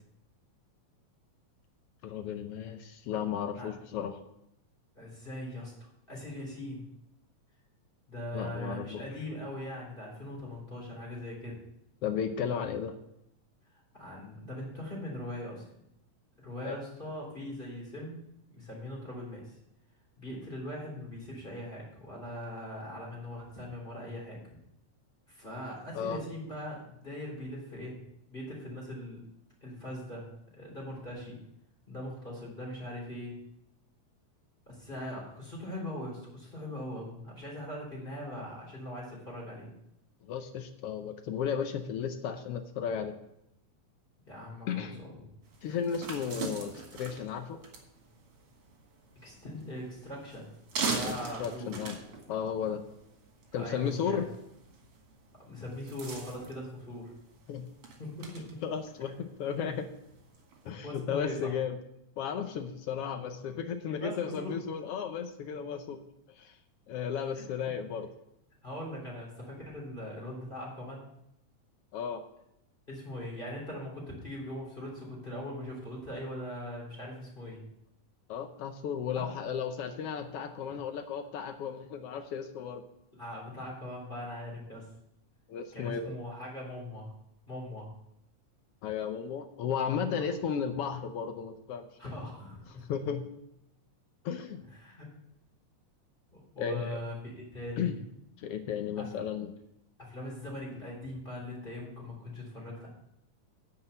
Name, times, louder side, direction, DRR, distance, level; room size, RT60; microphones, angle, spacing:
voice 1, 2.0-4.2 8.3-9.0 12.0-12.9 16.6-16.7 25.9-26.2 40.2-43.1 44.7-45.0 45.6-47.6 50.8-51.1 51.4-52.0 52.3-52.8 53.5-54.3 57.5-57.7 58.6-59.9 60.6-61.8 62.2-66.0 66.3-66.6 66.9-68.1 71.9-72.2 78.3-82.8 85.5-86.1 88.8-91.9 92.7-93.3 94.2-94.6 96.6-97.0 97.8-98.0 98.4-99.5, left 7 dB, 75° left, 8 dB, 1.4 m, -34 dB
voice 2, 4.9-6.9 8.1-11.6 13.9-15.7 16.4-18.2 18.5-19.6 20.2-24.4 25.3-28.0 28.3-29.2 29.6-30.3 30.5-31.4 31.9-33.4 34.7-39.7 44.3-45.1 49.2-50.5 50.8-51.9 53.6-54.2 55.4-57.1 58.0-58.4 60.8-61.5 63.9-64.6 67.3-67.4 68.6-71.0 72.9-77.6 79.1-79.2 83.1-84.9 85.7-87.1 87.5-87.9 90.1-90.3 92.0-92.8 94.8-95.0 96.3-97.9 99.0-99.1 100.0-102.9, left 1 dB, 15° left, -3 dB, 3.5 m, -41 dB
sound 1, 45.4-60.7, right 4 dB, 50° right, 2.7 m, -42 dB
9.7 x 6.0 x 7.8 m, 0.80 s
omnidirectional pair, 3.4 m